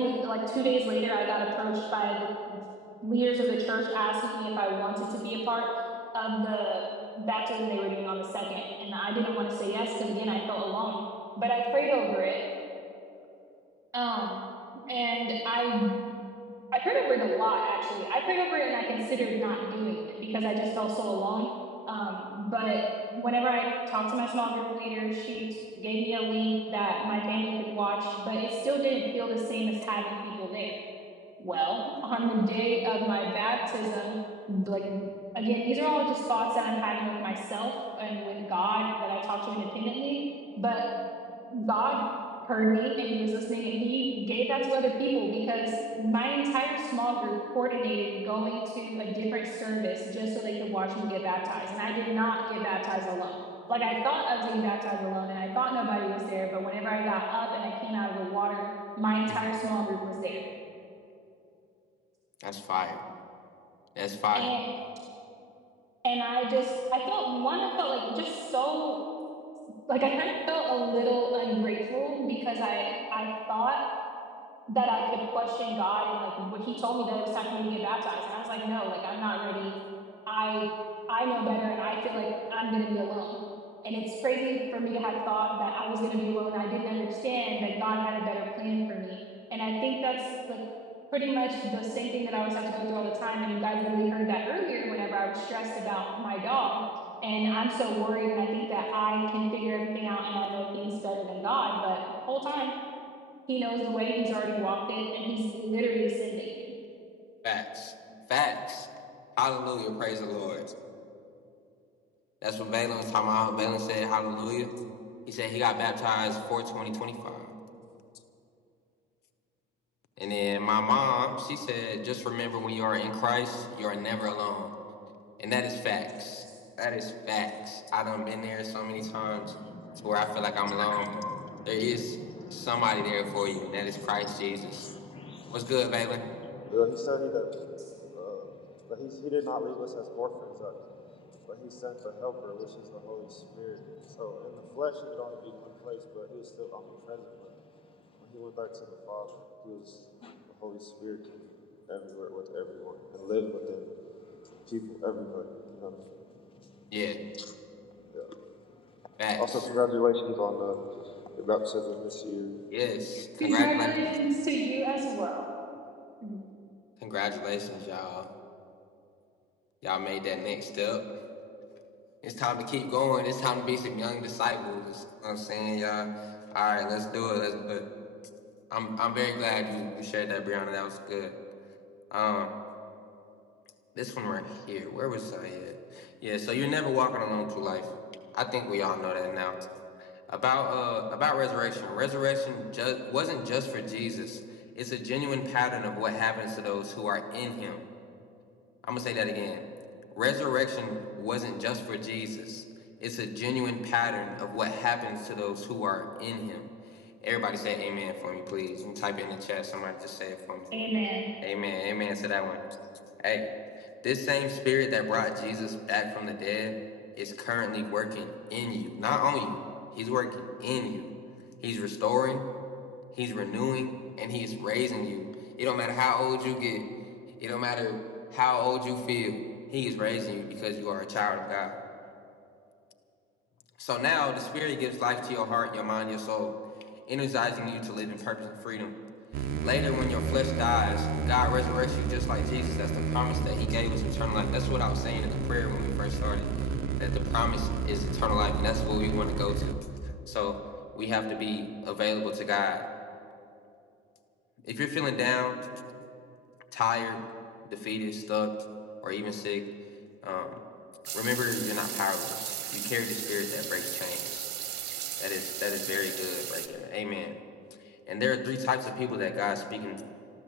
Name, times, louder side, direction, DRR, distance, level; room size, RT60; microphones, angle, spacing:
voice 1, 0.0-2.6 3.0-5.7 6.1-6.8 7.2-11.0 11.4-12.4 13.9-14.4 14.9-16.1 16.7-21.5 21.9-22.8 23.1-25.5 25.8-30.7 31.4-34.1 34.5-35.0 35.3-40.2 40.6-40.8 41.5-42.0 42.5-53.3 53.7-58.6 59.0-60.4 64.3-64.7 66.0-69.0 69.9-73.8 74.7-79.7 80.3-80.7 81.1-83.4 83.8-89.2 89.5-90.2 90.5-90.6 91.1-96.8 97.2-102.0 102.3-102.8 103.5-106.5 117.2-117.3 163.4-165.4 166.2-166.4 210.7-211.3, right 2 dB, 20° right, -1 dB, 1.9 m, -30 dB
voice 2, 62.4-63.0 64.0-64.5 107.4-107.9 108.3-108.9 109.4-110.7 112.4-114.7 115.3-117.5 120.2-124.7 125.4-126.4 126.8-129.5 130.0-131.0 131.7-132.2 132.5-134.9 135.5-136.2 156.9-157.2 159.2-159.4 162.7-164.1 167.0-168.3 169.8-171.0 172.2-177.9 178.7-181.3 182.1-182.5 183.9-187.9 188.3-189.6 190.0-194.4 194.8-197.8 198.8-199.6 200.2-202.6 203.0-206.7 207.2-210.7 211.4-212.6 213.2-213.5 213.8-216.8 217.2-219.6 219.9-221.1 221.6-222.5 223.1-225.3 225.6-226.9 227.4-228.0 228.3-229.4 229.7-231.8 233.8-236.5 237.1-238.9 239.4-246.7 247.0-249.8 250.3-250.6 251.0-252.9 254.7-255.6 256.7-257.2 257.7-258.5 259.0-259.6 260.2-260.6 261.1-264.5 265.2-267.4 268.1-270.0, left 7 dB, 75° left, 10 dB, 1.1 m, -31 dB
voice 3, 129.0-132.8 133.4-135.8 136.3-147.6 148.2-149.4 149.6-151.5 151.9-156.1 156.6-156.8 157.4-157.5 158.0-158.8 159.4-162.7, left 5 dB, 30° left, 7 dB, 1.2 m, -36 dB
sound 1, 239.3-249.7, right 6 dB, 60° right, 0.9 m, -30 dB
sound 2, 261.0-266.7, right 11 dB, 80° right, 1.1 m, -36 dB
14.0 x 12.5 x 7.9 m, 2.7 s
cardioid pair, 110°, 17 cm